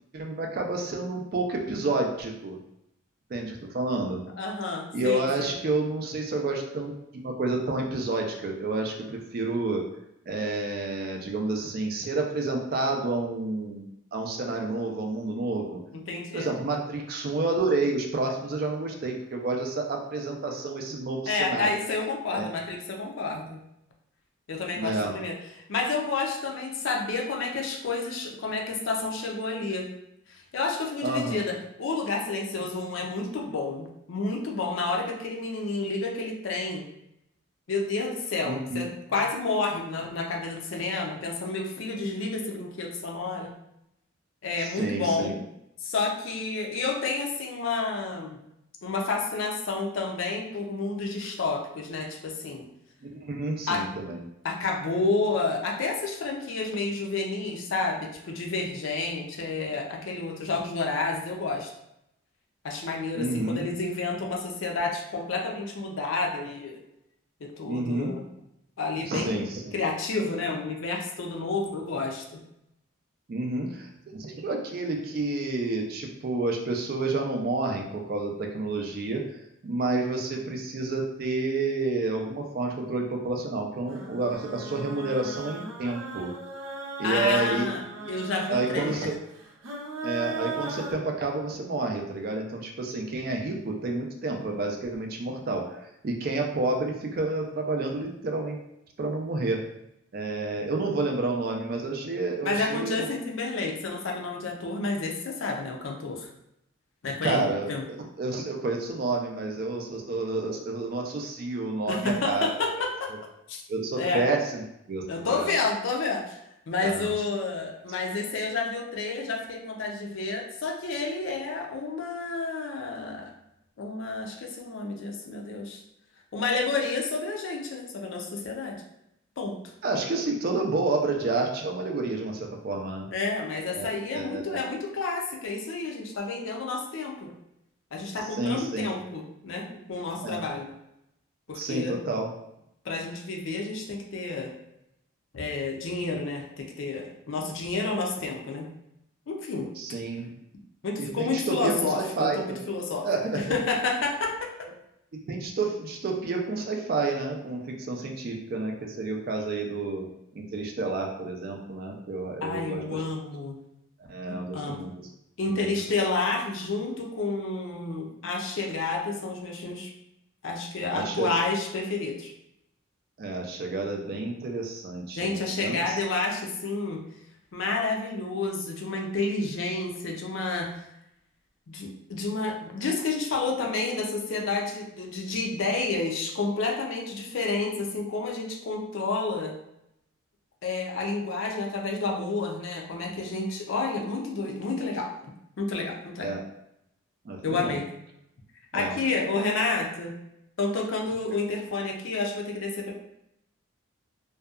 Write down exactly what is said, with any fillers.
o filme vai acabar sendo um pouco episódico. Entende o que eu tô falando? Aham, E eu sim, acho sim. que eu não sei se eu gosto tanto de uma coisa tão episódica. Eu acho que eu prefiro, é, digamos assim, ser apresentado a um, a um cenário novo, a um mundo novo. Por Entendi. exemplo, Matrix um eu adorei, os próximos eu já não gostei, porque eu gosto dessa apresentação, esse novo É, ah, cenário. isso aí eu concordo, É, Matrix eu concordo. Eu também gosto do é, primeiro. Mas eu gosto também de saber como é que as coisas, como é que a situação chegou ali. Eu acho que eu fico aham, dividida. O Lugar Silencioso um é muito bom. Muito bom. Na hora que aquele menininho liga aquele trem, meu Deus do céu, você uhum, quase morre na, na cadeira do cinema, pensando, meu filho, desliga esse brinquedo sonoro. É muito sim, bom. sim. Só que eu tenho, assim, uma, uma fascinação também por mundos distópicos, né? Tipo assim. Uhum, sim, a- também. Acabou. Até essas franquias meio juvenis, sabe? Tipo Divergente, é, aquele outro, Jogos Vorazes, eu gosto. Acho maneiro, assim, quando eles Uhum, inventam uma sociedade completamente mudada e, e tudo uhum, ali sim, bem sim. criativo, né? Um universo todo novo, eu gosto. Uhum. Você viu aquele que, tipo, as pessoas já não morrem por causa da tecnologia, mas você precisa ter alguma forma de controle populacional. Então, a, a sua remuneração é em tempo. E aí, Ah, eu já vi o aí quando trailer. você, é, aí quando seu tempo acaba, você morre, tá ligado? Então, tipo assim, quem é rico tem muito tempo, é basicamente imortal. E quem é pobre fica trabalhando literalmente para não morrer. É, eu não vou lembrar o nome, mas eu achei, eu Mas é com achei Justin Timberlake, você não sabe o nome de ator, mas esse você sabe, né? O cantor. Não é com ele? Cara, Viu? eu, eu conheço o nome, mas eu, eu, sou- eu não associo o nome ao cara. Eu sou É. péssimo com Eu isso, tô cara. vendo, tô vendo. Mas É. o, mas esse aí eu já vi o trailer, já fiquei com vontade de ver. Só que ele é uma, uma, esqueci o nome disso, meu Deus. Uma alegoria sobre a gente, né? Sobre a nossa sociedade. Ponto. Acho que assim, toda boa obra de arte é uma alegoria de uma certa forma, É, mas essa né? aí é muito, é É, muito clássica. É isso aí, a gente está vendendo o nosso tempo. A gente está sim, comprando sim. tempo, né? Com o nosso É, trabalho. sim, Porque total. para a gente viver, a gente tem que ter é, dinheiro, né? Tem que ter. Nosso dinheiro é o nosso tempo, né? Enfim, Sim. muito, E ficou tem muito distopia com filosófico. Eu tô muito sci-fi. filosófica. E tem disto- distopia com sci-fi, né? Com ficção científica, né? Que seria o caso aí do Interestelar, por exemplo, né? Que eu, eu Ai, gosto eu bastante. amo, É, eu gosto amo. muito desse filme. Interestelar, junto com A Chegada, são os meus filmes, acho que Acho, atuais preferidos. é, a chegada é bem Gente, A interessante. Eu não, Chegada eu acho assim maravilhoso, de uma inteligência, de uma de, de uma disso que a gente falou também da sociedade de, de ideias completamente diferentes, assim como a gente controla é, a linguagem através do amor, né? Como é que a gente, olha, muito doido, muito legal, muito legal, muito legal. é, é um Eu filmão. amei. Aqui, É. ô Renato, estão tocando o interfone aqui, eu acho que vou ter que descer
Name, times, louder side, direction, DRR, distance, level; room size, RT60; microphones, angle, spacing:
voice 1, 0.1-2.6 3.3-4.2 4.9-9.8 10.3-13.8 14.1-15.8 16.3-21.7 22.3-22.5 24.7-25.1 31.0-31.4 38.4-38.8 44.6-45.3 53.0-54.2 63.1-63.7 67.6-68.1 69.1-69.8 73.3-79.2 79.6-86.3 87.0-87.7 88.0-88.1 88.5-89.1 90.0-95.6 96.0-98.6 99.0-99.6 100.1-103.1 107.2-112.5 113.7-114.6 114.9-115.5 116.8-117.1 129.8-133.1 133.7-134.6 138.1-138.9 140.2-140.4 141.5-142.3 149.8-150.3 151.0-152.4 153.0-153.4 155.3-160.1 160.3-163.0 164.1-164.9 165.5-165.7 170.9-171.3 173.2-176.0 196.2-196.4 197.2-197.8 198.7-198.9, right 3 dB, 45° right, 2 dB, 0.4 m, -29 dB
voice 2, 4.4-5.5 15.9-16.5 21.3-23.6 24.5-25.4 25.7-29.9 30.3-36.8 37.7-43.5 44.4-45.3 45.8-48.4 48.8-52.6 53.7-53.9 54.4-61.7 62.6-66.8 67.4-68.2 68.8-69.4 69.7-72.4 87.0-87.8 88.1-89.1 102.4-106.3 107.0-107.8 111.9-113.1 113.5-113.6 114.0-114.2 115.1-116.4 116.7-123.3 123.8-125.8 126.3-128.8 129.4-129.7 133.1-137.3 137.9-140.7 141.5-141.9 142.9-144.5 145.3-148.7 149.3-149.7 150.8-153.1 153.3-154.5 162.4-163.6 164.3-164.8 165.4-169.9 170.4-172.3 175.1-177.0 177.5-180.7 181.7-189.5 190.6-195.1 195.6-196.3 197.4-197.8 198.7-200.1 200.6-203.0, left 3 dB, 70° left, 2 dB, 0.4 m, -30 dB
sound 1, 83.9-90.9, right 3 dB, 85° right, 0.6 m, -37 dB
2.7 x 2.2 x 2.3 m, 0.80 s
head